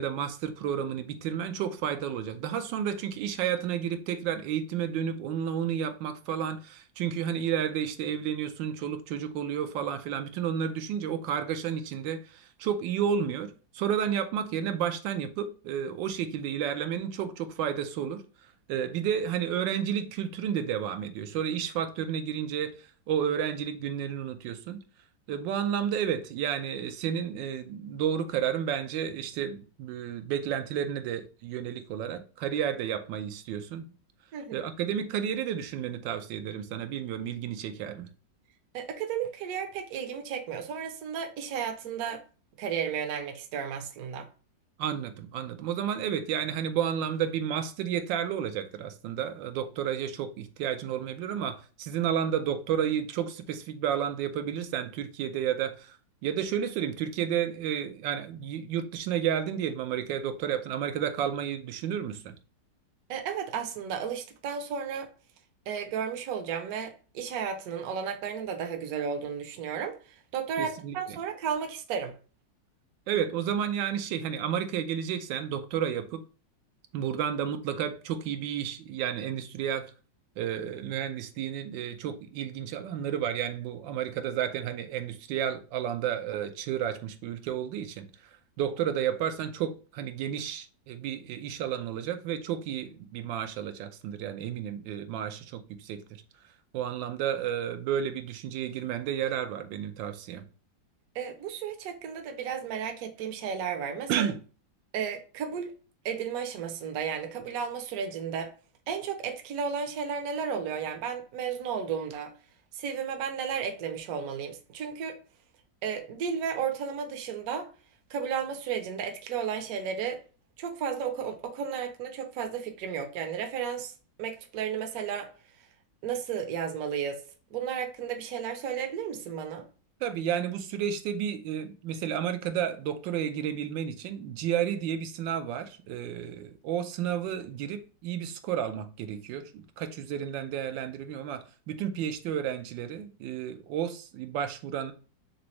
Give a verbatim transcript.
master programını bitirmen çok faydalı olacak. Daha sonra çünkü iş hayatına girip tekrar eğitime dönüp onunla onu yapmak falan. Çünkü hani ileride işte evleniyorsun, çoluk çocuk oluyor falan filan. Bütün onları düşününce o kargaşanın içinde çok iyi olmuyor. Sonradan yapmak yerine baştan yapıp e, o şekilde ilerlemenin çok çok faydası olur. E, bir de hani öğrencilik kültürün de devam ediyor. Sonra iş faktörüne girince o öğrencilik günlerini unutuyorsun. E, Bu anlamda evet, yani senin e, doğru kararın bence işte e, beklentilerine de yönelik olarak kariyer de yapmayı istiyorsun. Hı E, hı. Akademik kariyeri de düşünmeni tavsiye ederim sana. Bilmiyorum, ilgini çeker mi? E, Akademik kariyer pek ilgimi çekmiyor. Sonrasında iş hayatında kariyerime yönelmek istiyorum aslında. Anladım, anladım. O zaman evet, yani hani bu anlamda bir master yeterli olacaktır aslında. E, Doktoraya çok ihtiyacın olmayabilir ama sizin alanda doktorayı çok spesifik bir alanda yapabilirsen Türkiye'de ya da ya da şöyle söyleyeyim, Türkiye'de e, yani y- yurt dışına geldin diyelim, Amerika'ya doktora yaptın. Amerika'da kalmayı düşünür müsün? E, Evet, aslında alıştıktan sonra e, görmüş olacağım ve iş hayatının olanaklarının da daha güzel olduğunu düşünüyorum. Doktora yaptıktan Kesinlikle. sonra kalmak isterim. Evet, o zaman yani şey, hani Amerika'ya geleceksen doktora yapıp buradan da mutlaka çok iyi bir iş, yani endüstriyel e, mühendisliğinin e, çok ilginç alanları var. Yani bu Amerika'da zaten hani endüstriyel alanda e, çığır açmış bir ülke olduğu için doktora da yaparsan çok hani geniş e, bir e, iş alanı olacak ve çok iyi bir maaş alacaksındır. Yani eminim e, maaşı çok yüksektir. O anlamda e, böyle bir düşünceye girmende yarar var, benim tavsiyem. E, bu süreç hakkında da biraz merak ettiğim şeyler var. Mesela e, kabul edilme aşamasında, yani kabul alma sürecinde en çok etkili olan şeyler neler oluyor? Yani ben mezun olduğumda C V'me ben neler eklemiş olmalıyım? Çünkü e, dil ve ortalama dışında kabul alma sürecinde etkili olan şeyleri çok fazla o, o konular hakkında çok fazla fikrim yok. Yani referans mektuplarını mesela nasıl yazmalıyız? Bunlar hakkında bir şeyler söyleyebilir misin bana? Tabii, yani bu süreçte bir e, mesela Amerika'da doktoraya girebilmen için G R E diye bir sınav var. E, o sınavı girip iyi bir skor almak gerekiyor. Kaç üzerinden değerlendiremiyorum ama bütün PhD öğrencileri e, o s- başvuran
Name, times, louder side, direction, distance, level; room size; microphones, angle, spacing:
voice 1, 0.0-18.2 18.7-24.8 25.3-33.9 34.5-38.1 44.8-56.0 56.2-62.3 70.6-71.2 73.1-76.2 76.9-79.9 80.4-88.0 88.6-96.0 96.7-100.4 104.1-104.4 130.0-144.9, right 9 dB, 85° right, 1.3 m, -31 dB
voice 2, 34.3-34.6 38.7-42.2 42.6-44.3 63.1-65.1 65.7-72.1 101.1-104.3 104.9-105.7 106.0-108.5 108.9-112.3 112.7-115.2 115.8-117.7 118.1-120.2 120.6-123.9 124.2-125.3 126.0-127.2 127.5-129.7, right 7 dB, 65° right, 1.0 m, -33 dB
4.0 x 3.4 x 3.1 m
omnidirectional pair, 2.0 m